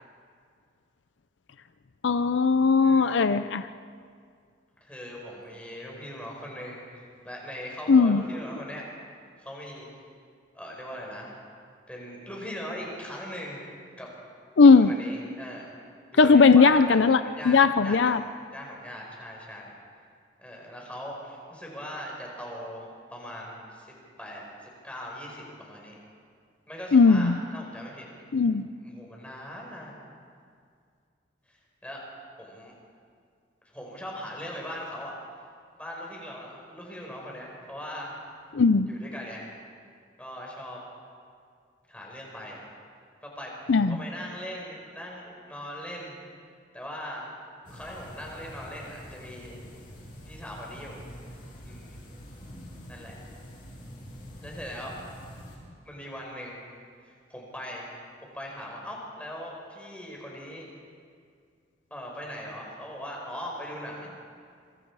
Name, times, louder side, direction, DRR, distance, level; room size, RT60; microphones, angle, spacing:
voice 1, 2.0-3.7 7.9-8.2 14.6-14.9 16.2-18.2 26.9-27.4 28.3-28.7 38.5-38.9 43.7-44.0, left 4 dB, 75° left, 12 dB, 0.5 m, -18 dB
voice 2, 2.8-3.3 4.8-8.8 9.4-9.9 10.5-11.4 11.9-13.6 14.0-14.1 14.6-15.7 16.1-18.2 18.5-19.7 20.4-23.9 24.2-26.0 26.7-28.1 28.5-30.0 31.5-32.0 32.4-32.7 33.7-35.1 35.8-38.2 38.9-39.5 40.2-40.8 41.9-42.6 43.2-43.5 43.8-46.2 46.7-47.3 47.7-49.6 50.2-51.0 51.6-52.0 52.9-53.1 54.4-55.0 55.8-56.6 57.0-57.9 58.2-60.7 61.9-64.1, equal, 5° left, -2 dB, 4.9 m, -40 dB
sound 1, 47.6-55.6, equal, 45° left, 7.3 m, -45 dB
26.5 x 24.5 x 4.8 m, 2.2 s
head